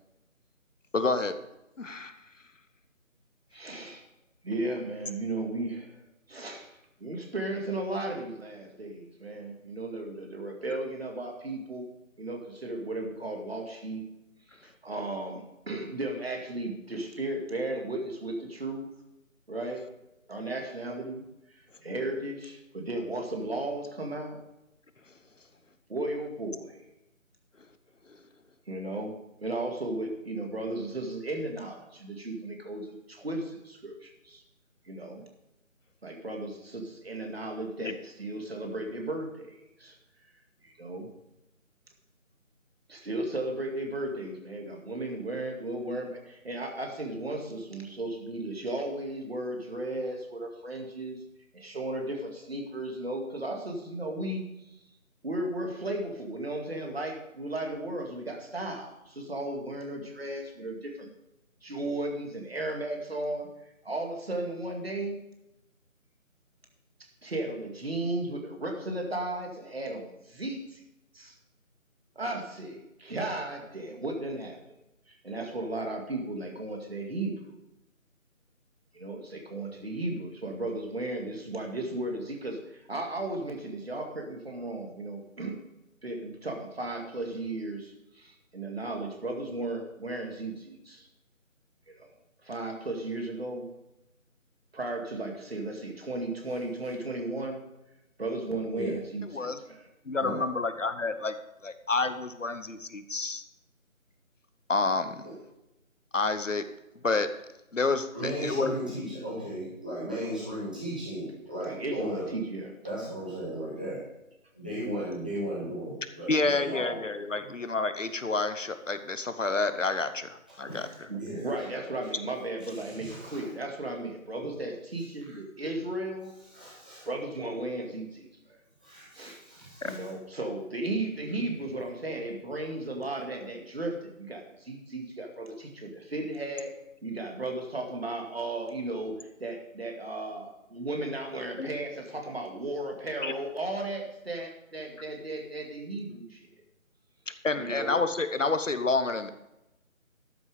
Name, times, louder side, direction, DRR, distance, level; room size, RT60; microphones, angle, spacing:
voice 1, 0.9-1.3 1.8-2.1 37.8-37.9 99.3-99.6 100.1-101.4 101.6-103.4 104.7-105.3 106.1-106.6 107.0-107.3 107.7-108.8 116.3-121.1 129.8-129.9 141.6-141.7 143.2-143.3 147.4-149.3, left 3 dB, 65° left, 11 dB, 1.0 m, -29 dB
voice 2, 3.5-4.0 4.4-6.0 6.3-6.7 7.0-11.9 12.2-14.0 14.5-18.9 19.5-19.8 20.3-21.2 21.5-24.4 25.9-26.8 28.7-29.1 29.4-34.4 34.8-35.2 36.0-40.0 40.6-41.1 42.9-51.2 51.5-54.8 55.2-61.1 61.6-63.5 63.8-65.2 67.2-70.8 71.1-71.4 72.2-74.6 75.1-77.6 78.9-85.6 86.0-91.1 91.9-92.1 92.4-93.7 94.7-97.6 98.2-99.9 111.6-112.6 121.1-126.4 127.1-128.6 129.1-136.7 137.0-146.5 147.6-148.0, right 2 dB, 50° right, 2 dB, 2.2 m, -35 dB
voice 3, 108.1-112.2 112.8-114.0 114.5-117.0 117.3-117.5 120.6-120.9 121.2-121.5 122.9-123.5 126.5-127.0 128.8-130.0, equal, 5° right, -10 dB, 1.2 m, -36 dB
13.0 x 7.6 x 5.0 m, 0.89 s
figure-of-eight pair, 165°, 41 cm